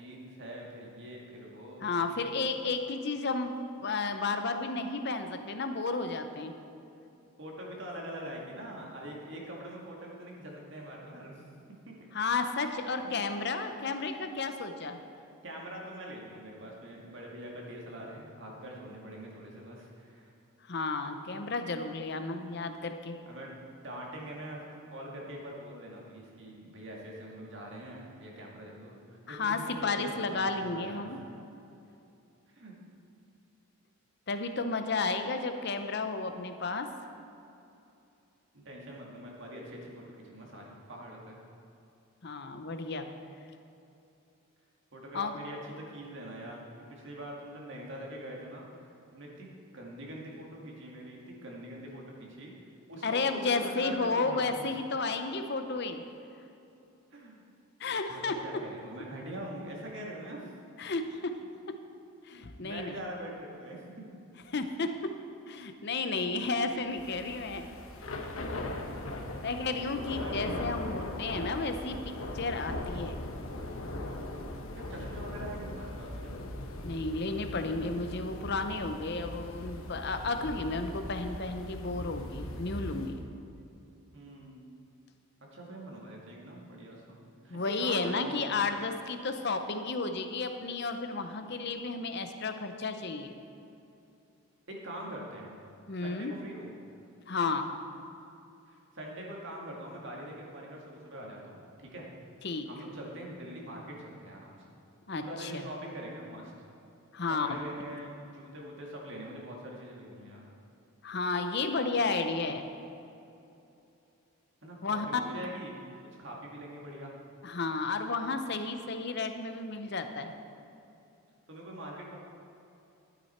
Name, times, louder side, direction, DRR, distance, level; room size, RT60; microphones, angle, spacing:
voice 1, 0.0-1.9 7.4-11.4 12.9-13.1 15.4-20.3 23.3-31.1 32.5-32.8 38.5-41.4 44.9-48.6 49.1-52.5 52.9-54.7 57.1-57.4 58.1-60.5 62.3-64.1 67.1-67.3 69.4-70.7 74.7-76.4 84.1-84.7 85.5-87.2 87.4-88.6 94.7-95.5 96.0-96.7 98.7-102.1 102.7-104.6 105.1-106.5 107.3-110.5 114.6-115.8 116.2-117.1 121.5-122.2, right 1 dB, 55° right, -2 dB, 2.0 m, -43 dB
voice 2, 1.8-6.5 12.1-15.0 20.7-23.2 29.3-31.2 34.3-36.9 42.2-43.1 45.1-45.4 53.0-56.0 57.8-58.4 60.8-61.3 61.7-61.8 62.2-63.0 64.5-64.9 65.5-67.7 69.4-73.2 76.8-83.2 87.5-93.4 95.9-96.3 97.3-97.8 102.4-102.7 105.1-105.6 107.1-107.6 111.0-112.7 114.8-115.1 117.4-120.3, left 3 dB, 50° left, 7 dB, 0.7 m, -32 dB
Thunder / Rain, 66.9-83.2, left 1 dB, 70° left, 1.0 m, -39 dB
12.0 x 9.0 x 4.4 m, 2.8 s
head